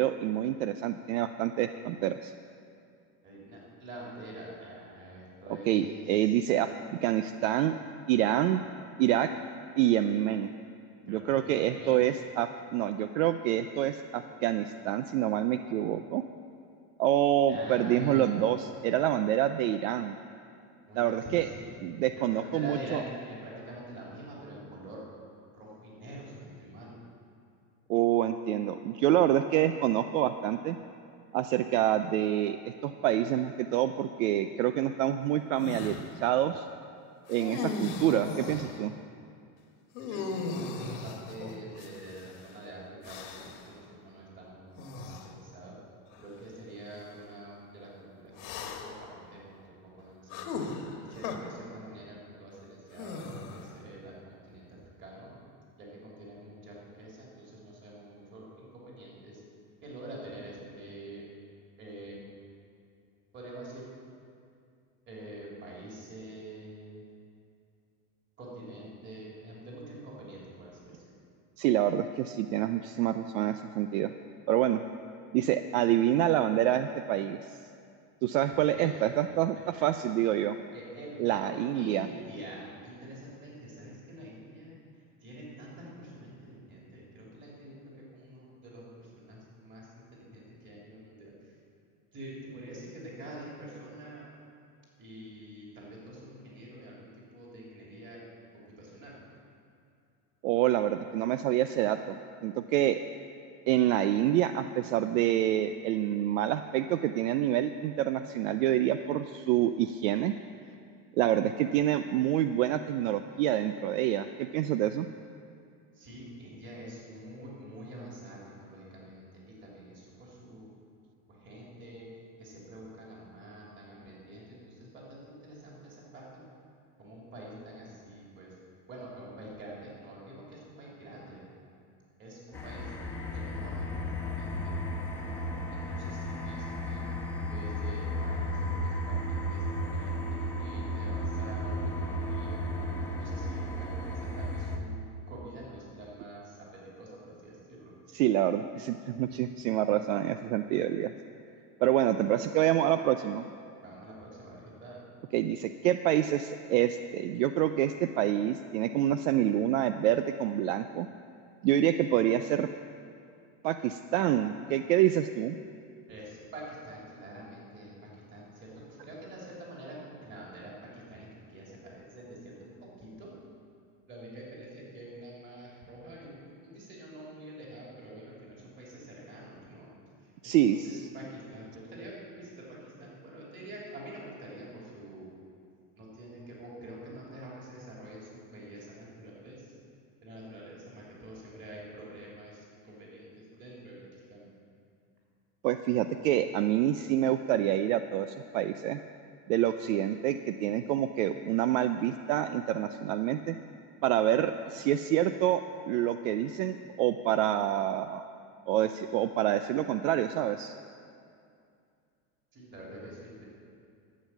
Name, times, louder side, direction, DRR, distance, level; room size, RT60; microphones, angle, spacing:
voice 1, 0.0-2.3 5.7-7.7 8.1-8.6 9.0-9.3 9.8-10.5 11.1-16.2 17.0-20.1 21.0-21.5 21.8-23.0 27.9-30.8 31.3-32.6 32.8-36.7 37.3-38.9 71.6-74.1 74.5-74.8 75.3-77.6 78.2-80.6 81.2-82.1 100.4-102.1 102.4-103.0 103.7-110.3 111.2-115.1 148.1-151.1 151.8-153.5 155.3-161.1 161.6-162.7 163.6-165.6 180.4-181.0 195.6-199.0 199.5-203.6 204.0-205.6 205.9-208.2 208.7-210.7, right 12 dB, 80° right, 10 dB, 0.5 m, -27 dB
voice 2, 3.2-6.5 11.0-11.4 11.7-12.0 17.3-18.6 20.9-21.7 22.2-25.0 25.5-26.9 40.0-45.7 46.2-47.9 48.2-50.6 51.0-55.3 55.8-59.4 59.8-61.2 61.8-62.2 63.3-63.9 65.1-67.0 68.4-71.0 78.5-78.9 79.7-79.9 80.7-84.7 85.2-91.5 92.1-94.3 95.0-98.2 98.5-99.1 115.9-120.7 121.3-122.0 122.4-126.4 127.0-128.5 128.9-131.4 132.2-132.9 133.3-134.7 135.7-137.0 137.5-142.6 143.2-147.9 153.8-155.1 166.1-172.7 173.0-173.3 174.1-179.9 180.2-185.3 186.0-189.8 190.2-194.5 212.5-213.5, right 1 dB, 30° right, -4 dB, 3.2 m, -46 dB
sound 1, 35.6-36.1 37.3-38.8 40.0-42.3 43.0-43.7 44.8-45.3 46.1-46.3 48.4-49.1 50.3-51.4 52.9-53.8, left 4 dB, 70° left, 1.6 m, -37 dB
sound 2, 132.5-144.8, equal, 5° left, 1.1 m, -34 dB
12.5 x 7.5 x 7.3 m, 2.4 s
supercardioid pair, 140°, 38 cm